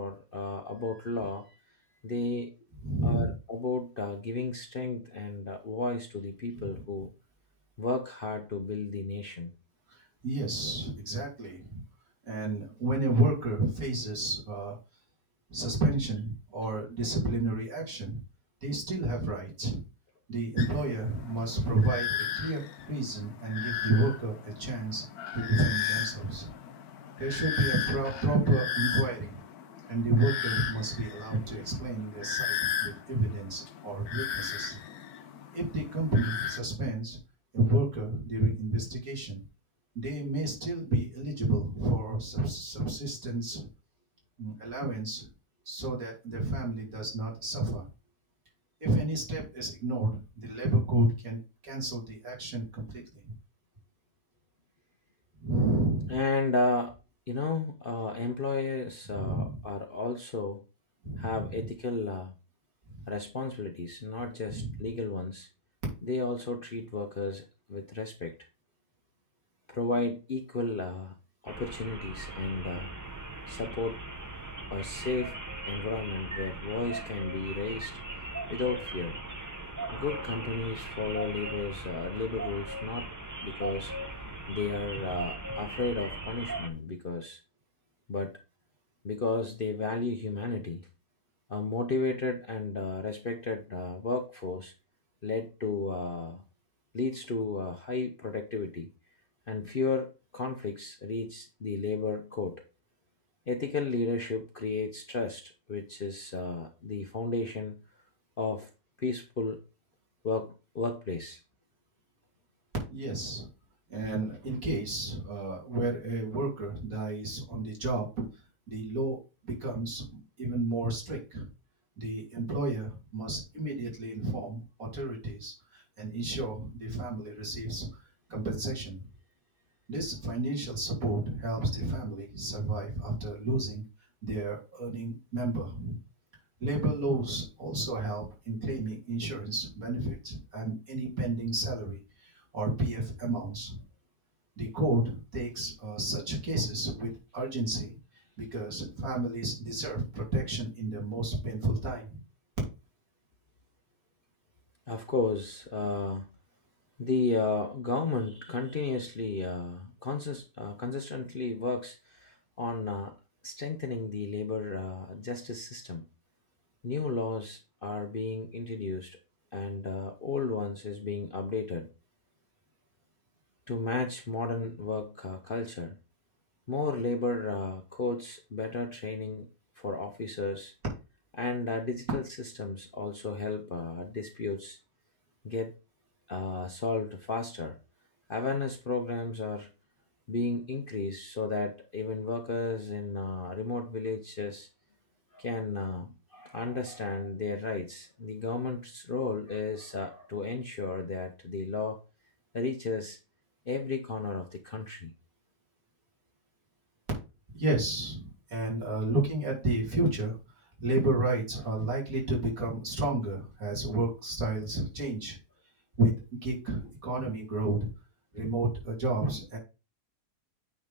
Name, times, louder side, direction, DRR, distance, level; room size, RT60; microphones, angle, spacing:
voice 1, 0.0-1.6 2.0-2.5 3.0-7.1 7.8-9.5 56.1-56.9 57.3-60.6 61.2-62.4 63.1-65.5 66.0-67.4 67.7-68.3 69.7-71.1 71.4-72.9 73.5-74.0 74.7-75.3 75.7-78.0 78.5-79.2 79.9-83.1 83.4-83.9 84.5-87.4 88.1-88.3 89.0-90.9 91.5-94.7 95.2-96.4 96.9-98.9 99.5-102.6 103.5-107.8 108.4-108.7 109.0-109.6 110.2-111.4 154.9-156.3 157.0-163.2 163.4-166.0 166.8-169.2 169.5-171.9 173.7-176.0 176.7-179.5 179.8-180.7 181.3-184.8 185.4-185.7 186.3-187.8 188.3-189.7 190.3-194.7 195.3-202.0 202.5-203.2 203.7-205.1, left 3 dB, 40° left, 4 dB, 0.9 m, -33 dB
voice 2, 2.8-3.3 6.5-6.7 10.2-11.8 12.3-14.8 15.5-18.2 18.6-19.8 20.3-22.1 22.3-25.0 25.3-26.5 27.2-29.4 29.9-34.8 35.5-37.2 37.5-39.4 39.9-43.7 44.4-45.3 45.7-47.8 48.8-53.3 55.4-56.2 59.1-59.6 61.0-61.7 62.9-63.1 64.5-64.8 112.9-113.5 113.9-118.2 118.7-119.2 119.6-121.5 122.0-127.9 128.3-129.1 129.9-133.8 134.2-136.0 136.6-143.8 144.6-148.0 148.4-152.2 207.5-210.4 210.8-215.4 216.0-216.1 216.4-217.9 218.3-219.6, right 2 dB, 55° right, -3 dB, 3.4 m, -31 dB
sound 1, 20.6-36.6, left 9 dB, 70° left, 1.2 m, -36 dB
sound 2, 71.5-86.7, right 2 dB, 15° right, 0.7 m, -39 dB
8.9 x 3.7 x 5.2 m, 0.31 s
omnidirectional pair, 1.7 m